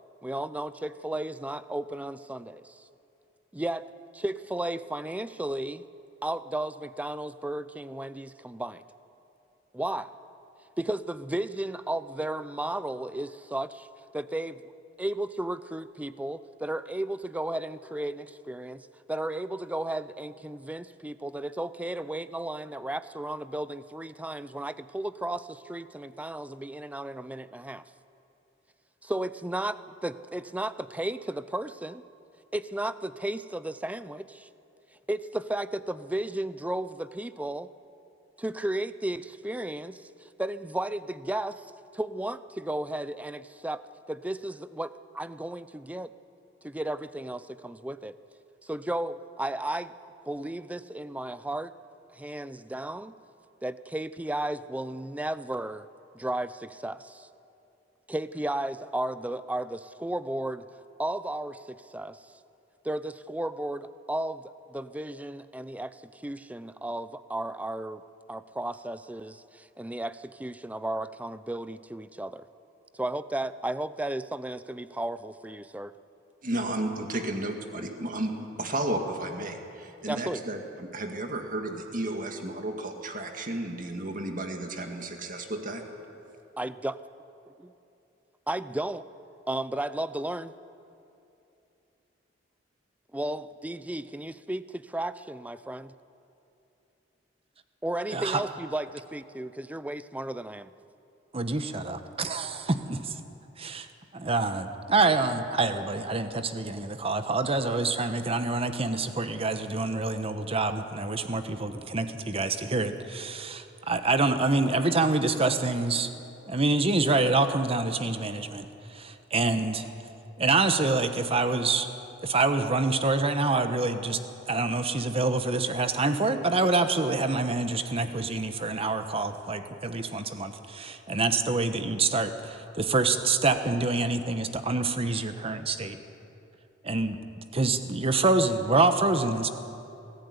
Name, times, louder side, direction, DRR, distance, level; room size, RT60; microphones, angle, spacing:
voice 1, 0.2-2.8 3.5-3.9 4.1-5.9 6.2-8.8 9.7-10.1 10.8-13.9 14.1-14.6 15.0-27.8 29.0-32.0 32.5-34.5 35.1-37.7 38.4-40.1 40.4-43.8 44.1-46.1 46.6-48.1 48.6-49.9 50.3-51.7 52.1-53.2 53.6-55.9 56.1-57.3 58.1-60.7 61.0-62.2 62.8-64.4 64.7-68.0 68.3-72.5 72.9-75.9 80.1-80.4 86.6-87.0 88.5-89.1 89.5-90.5 93.1-95.9 97.8-100.7, right 1 dB, 10° right, 14 dB, 0.5 m, -34 dB
voice 2, 76.4-85.8, right 1 dB, 45° right, 4 dB, 2.0 m, -33 dB
voice 3, 101.3-103.1 103.6-103.9 104.1-116.1 116.5-118.6 118.9-119.9 120.4-121.9 122.2-124.2 124.5-136.0 136.8-137.2 137.5-139.5, right 3 dB, 30° right, 9 dB, 1.1 m, -26 dB
21.5 x 14.5 x 9.8 m, 2.8 s
head